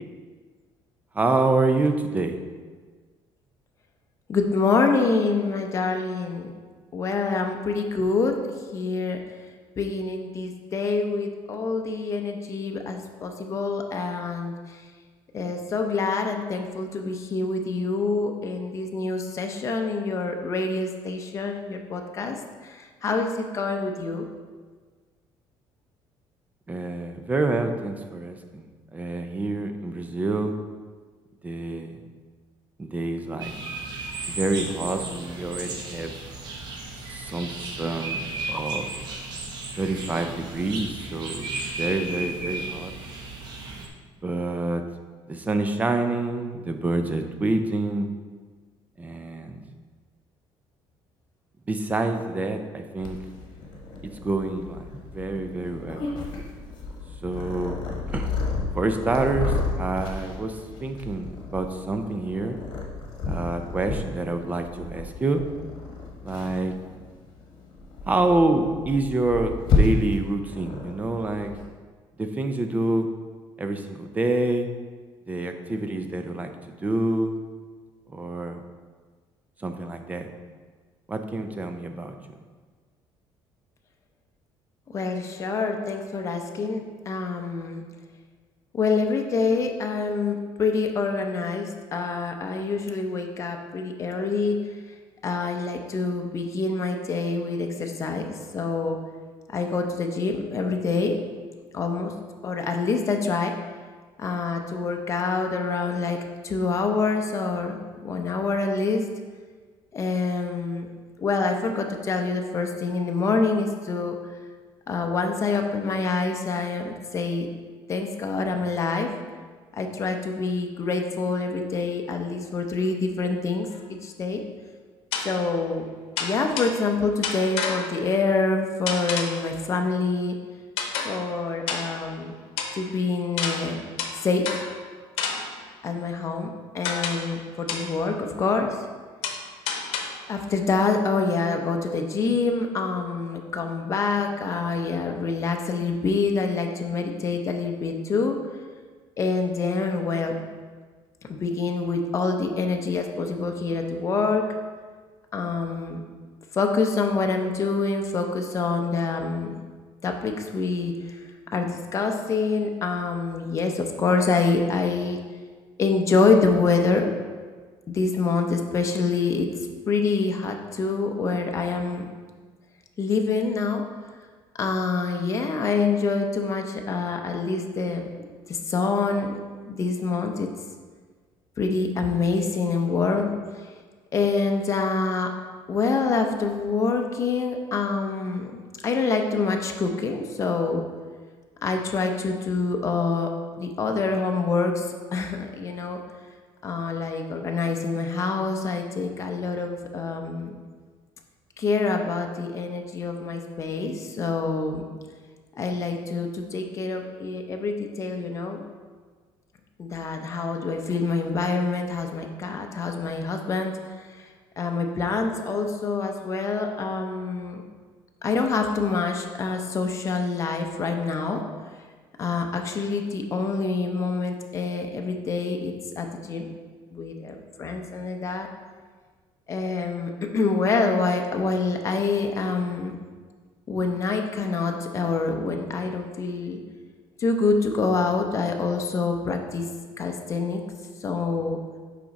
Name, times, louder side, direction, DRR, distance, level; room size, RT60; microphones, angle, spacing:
voice 1, 1.1-2.4 26.7-30.5 31.4-32.0 32.8-33.5 34.3-36.1 37.1-38.2 38.5-38.9 39.8-42.9 44.2-44.8 45.3-48.1 49.0-49.6 51.7-53.2 54.1-54.9 55.1-56.1 57.2-57.8 58.1-58.4 58.7-62.6 63.3-65.4 66.2-66.7 68.1-71.5 72.2-73.1 73.6-74.7 75.3-76.5 76.8-77.3 78.1-78.6 79.6-80.3 81.1-82.2, right 2 dB, 15° right, 6 dB, 0.5 m, -27 dB
voice 2, 4.3-6.5 6.9-8.4 8.7-9.2 9.8-14.8 15.3-22.4 22.6-24.2 84.9-87.8 88.7-94.6 95.2-98.2 98.5-99.0 99.5-101.1 101.7-102.1 102.4-103.5 104.2-106.2 106.4-109.0 109.9-110.9 111.2-114.2 114.9-117.5 117.9-119.1 119.8-123.7 124.0-124.4 125.2-125.9 126.2-130.3 131.0-132.3 132.7-133.8 134.2-134.5 135.8-136.5 136.7-138.7 140.3-148.4 149.2-150.4 151.3-154.5 155.3-156.0 156.5-159.5 160.0-161.2 161.5-165.2 165.8-167.1 167.9-169.5 169.9-172.1 173.0-173.8 174.6-178.0 178.5-179.4 179.7-180.5 181.6-183.3 184.1-185.3 185.7-190.8 191.6-193.3 193.6-196.0 196.6-200.6 201.6-204.9 205.6-208.6 209.8-213.7 214.6-217.6 218.2-221.4 222.2-226.5 226.9-228.5 229.5-232.9 233.7-236.6 237.2-239.6 240.0-240.6 241.0-241.6, left 4 dB, 30° left, 4 dB, 0.7 m, -26 dB
sound 1, 33.4-43.9, right 2 dB, 50° right, 0.9 m, -34 dB
Purr, 53.0-71.7, left 3 dB, 50° left, 1.2 m, -31 dB
sound 2, 123.7-123.8 125.1-125.5 126.2-126.9 127.2-128.1 128.9-129.5 130.8-131.3 131.7-132.1 132.6-132.8 133.4-134.8 135.2-135.7 136.8-137.4 137.7-138.0 139.2-140.3, left 6 dB, 90° left, 0.8 m, -30 dB
6.0 x 5.0 x 4.1 m, 1.5 s
cardioid pair, 145°, 9 cm